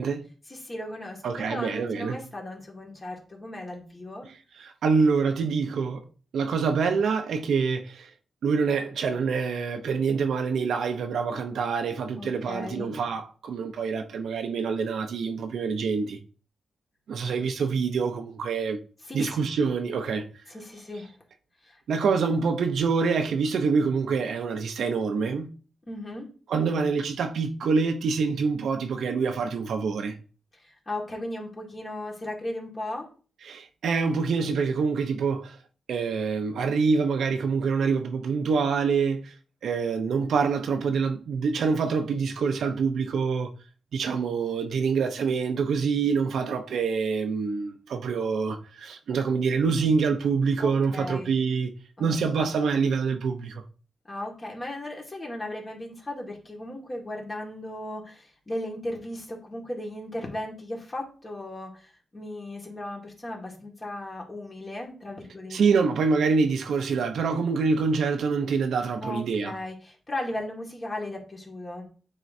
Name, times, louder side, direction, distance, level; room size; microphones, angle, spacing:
voice 1, 0.5-4.3 12.2-12.9 19.0-19.4 20.5-21.1 21.6-21.8 25.9-26.3 30.5-33.1 50.6-51.3 52.0-52.5 54.1-65.9 69.0-71.9, left 1 dB, 25° left, 1.9 m, -36 dB
voice 2, 1.2-2.2 4.6-6.0 6.3-8.1 8.4-16.2 17.1-18.8 19.1-20.3 21.9-25.5 26.5-30.1 33.5-35.6 35.9-39.3 39.6-43.5 43.9-51.7 52.0-53.6 65.5-69.5, right 5 dB, 75° right, 0.7 m, -26 dB
9.2 x 3.8 x 2.7 m
cardioid pair, 110°, 0 cm